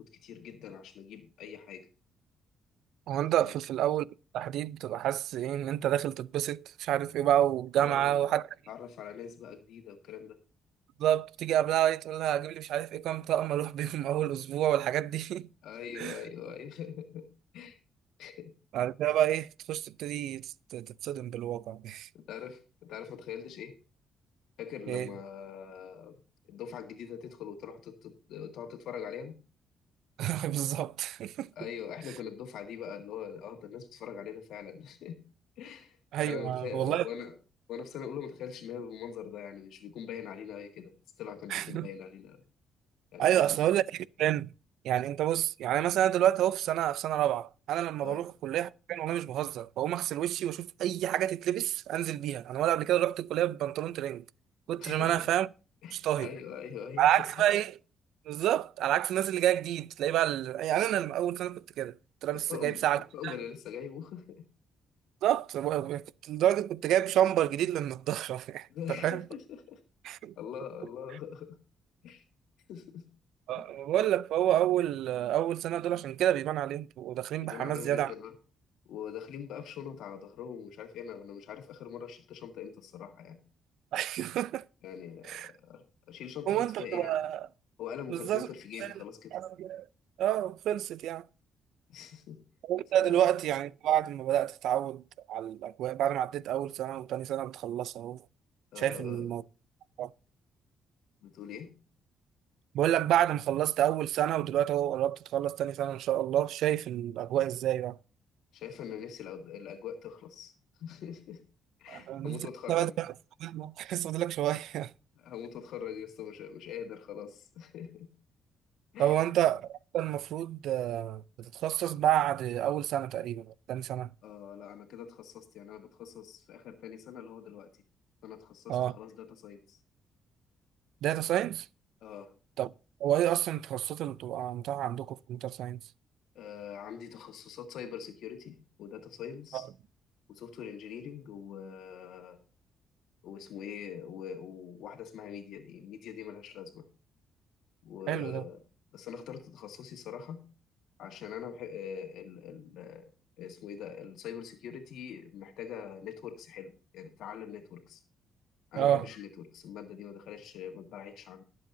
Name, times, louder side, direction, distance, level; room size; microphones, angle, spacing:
voice 1, 0.0-1.9 3.4-3.5 7.8-8.2 8.7-10.4 15.6-17.3 17.5-17.8 18.2-18.5 22.1-23.8 24.6-26.2 26.5-29.4 31.5-35.2 35.6-36.0 36.3-37.4 37.7-42.4 43.1-43.6 48.0-48.3 54.8-55.3 55.8-57.5 62.3-62.8 63.1-64.5 68.7-69.8 70.4-71.6 72.0-72.2 72.7-73.1 73.5-73.7 77.4-78.3 78.8-83.4 84.8-87.2 87.8-89.4 91.9-92.4 93.0-93.3 98.7-99.3 101.2-101.7 108.5-110.5 110.8-111.4 111.8-112.9 115.2-118.1 118.9-119.2 124.2-127.7 128.2-129.8 132.0-132.3 136.3-139.7 140.3-142.4 143.2-146.9 147.8-148.6 148.9-150.5 151.0-153.1 153.4-158.0 158.7-161.4, left 8 dB, 80° left, 1.8 m, -43 dB
voice 2, 3.1-4.1 4.3-8.4 11.0-15.5 16.0-16.2 18.7-22.1 24.9-25.1 30.2-31.5 36.1-37.1 41.5-41.9 43.2-44.5 44.8-54.2 54.7-55.5 55.9-56.3 57.0-57.7 58.3-61.9 62.2-63.3 65.2-68.7 69.0-69.2 70.0-70.3 73.5-78.1 83.9-84.6 85.3-85.5 86.5-87.5 88.1-88.5 88.8-88.9 89.3-89.9 90.2-91.2 92.6-95.0 95.3-98.2 98.8-99.4 100.0-100.1 102.7-108.0 111.9-113.1 113.4-114.9 119.0-124.1 128.7-128.9 131.0-131.7 132.6-132.7 133.0-135.8 139.5-139.6 148.1-148.4 158.8-159.0, right 12 dB, 80° right, 0.4 m, -29 dB
20.5 x 7.7 x 2.7 m
cardioid pair, 90°, 0 cm